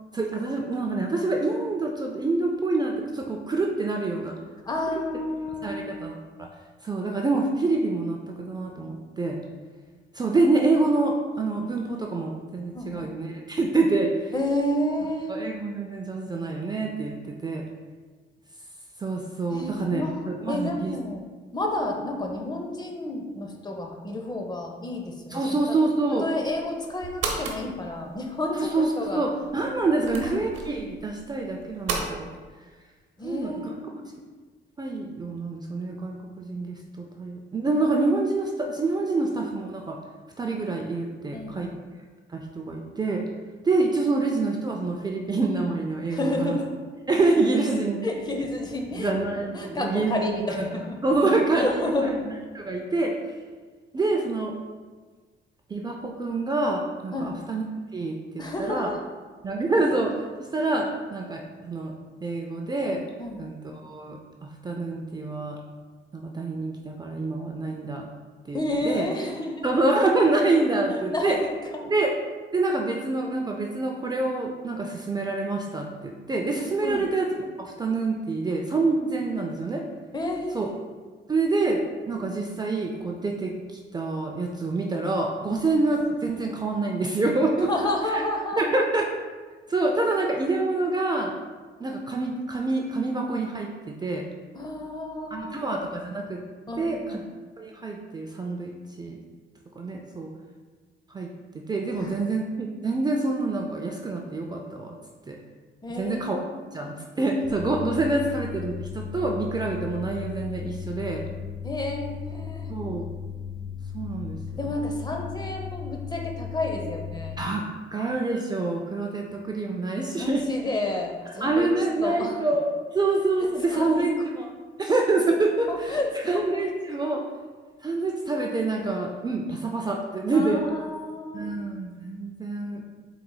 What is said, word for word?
そう私なんかね私はインドちょっとインドっぽいなってちょっとこうくるってなるようなあやり方だからそうだからでもフィリピンも納得だなと思ってそうでね英語のあの文法とかも全然違うよねって言ってて、えー、英語全然上手じゃないよねって言っててそうそうだからね、まあ、えでもまだなんか日本人の人がいる方がいいですよね。そうそうそうそう。英語使えなくてもいいから日本人の人がそうそうそう何なんですかね雰囲気出したいだけなんですよ。えー、外国人はいようなんですよね外国人ゲスト対応。でもなんか日本人のスタ日本人のスタッフもなんかふたりぐらいいるって書いた人がいてで一応そのレジの人はそのフィリピンなまりの英語を話す。イギリス人イギリス人じゃないかっこ仮みたいなそうそう仮みたいな人がいてでそのリバコくんがなんかアフタヌーンティーって言ったらなんかそうそしたらなんかその英語で、うん、とアフタヌーンティーはなんか大人気だから今はないんだって言って、えー、ないんだって言ってででなんか別のなんか別のこれをなんか勧められましたって言ってで勧められたやつアフタヌーンティーでさんぜんえんなんですよね。えー、そうそれでなんか実際こう出てきたやつを見たらごせんえんが全然変わんないんですよ。そうただなんか入れ物がなんか紙紙紙箱に入っててあのタワーとかじゃなくって紙箱に入ってサンドイッチとかねそう入っててでも全然全然そんななんか安くなってよかったわっつって全然買おうじゃんっつってそうごせんえんのやつ食べてる人と見比べても内容全然一緒でえー、そうそうなんですよ。でもなんかさんぜんえんもぶっちゃけ高いですよね。高いでしょう。クロテッドクリームないしマジであれですねそうそうそうサンドイッチもサンドイッチもサンドイッチ食べてなんかうんパサパサって出て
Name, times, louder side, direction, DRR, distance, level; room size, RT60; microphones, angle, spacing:
voice 1, 0.1-4.4 5.6-6.5 6.8-9.4 10.1-14.3 15.3-17.6 19.0-21.0 25.3-26.3 28.5-32.3 33.2-33.7 34.8-40.0 40.4-41.7 42.3-43.2 43.6-46.6 47.1-48.0 49.0-50.6 51.0-52.1 52.5-53.1 53.9-54.5 55.7-57.6 57.9-58.9 59.4-60.1 60.5-61.9 62.2-63.0 63.4-65.6 66.1-68.1 68.5-68.6 68.8-69.1 69.6-71.4 71.9-72.1 72.5-77.3 77.6-79.8 80.5-80.7 81.3-81.8 82.1-83.5 83.9-87.7 88.1-88.2 88.6-89.1 89.7-91.3 91.8-94.3 95.3-96.4 96.8-97.2 97.6-98.7 99.0-99.2 99.8-100.3 101.1-101.3 101.5-105.0 105.3-105.4 106.0-106.4 106.7-111.2 112.7-113.0 113.9-114.4 117.4-117.6 117.9-120.4 121.4-124.5 124.8-126.0 126.3-127.2 127.8-130.6 131.3-132.8, right 3 dB, 20° right, 1 dB, 0.4 m, -26 dB
voice 2, 4.7-5.9 12.7-13.1 14.3-15.3 19.5-21.2 21.5-25.6 26.2-29.2 30.0-30.5 33.2-34.0 41.3-41.9 46.1-46.7 47.7-47.8 48.0-49.1 49.5-51.0 51.6-52.3 57.1-57.4 58.4-59.0 63.2-63.4 68.5-69.7 70.9-71.8 76.8-77.1 80.1-80.8 85.5-85.7 87.7-88.8 94.5-95.6 96.7-97.2 101.9-102.3 105.8-106.6 111.6-112.7 114.6-117.4 120.2-121.7 122.0-122.4 123.7-124.3 125.7-126.7 130.3-131.5, left 1 dB, 20° left, 1 dB, 0.6 m, -30 dB
sound 1, 26.4-32.1, right 4 dB, 75° right, 0.7 m, -36 dB
sound 2, 107.4-117.4, left 7 dB, 65° left, 1.0 m, -36 dB
4.5 x 3.9 x 2.2 m, 1.4 s
cardioid pair, 90°, 20 cm